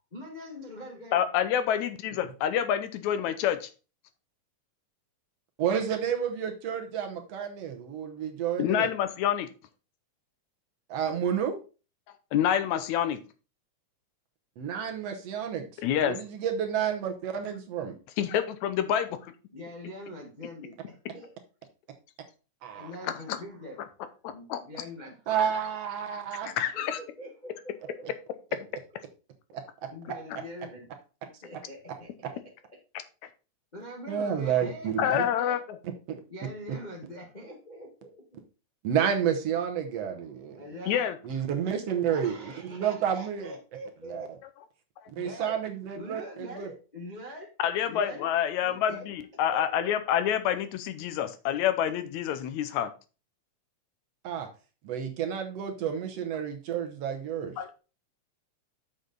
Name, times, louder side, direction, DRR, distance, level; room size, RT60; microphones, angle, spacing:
voice 1, 0.1-1.2 19.5-21.3 22.7-23.8 24.3-25.4 26.7-28.0 29.9-30.9 31.4-32.1 33.7-35.6 36.3-38.4 40.6-41.1 42.1-44.3 45.2-45.6 45.9-47.5 47.9-48.3 48.6-49.1 49.5-49.9, left 1 dB, 35° left, -1 dB, 0.7 m, -43 dB
voice 2, 1.1-3.7 8.6-9.5 12.3-13.2 15.8-16.2 18.2-19.3 23.0-23.4 24.2-24.6 26.6-27.0 35.0-35.8 40.9-41.2 47.6-52.9 57.6-57.8, left 10 dB, 80° left, 11 dB, 2.0 m, -27 dB
voice 3, 5.6-8.9 10.9-11.6 14.6-18.0 22.6-22.9 25.3-26.5 29.5-29.6 34.1-35.3 36.1-36.2 38.8-40.6 41.2-43.5 44.1-44.4 45.2-46.7 54.2-54.5 54.8-57.6, right 8 dB, 65° right, 4 dB, 1.8 m, -30 dB
7.0 x 6.6 x 3.8 m, 0.33 s
omnidirectional pair, 3.4 m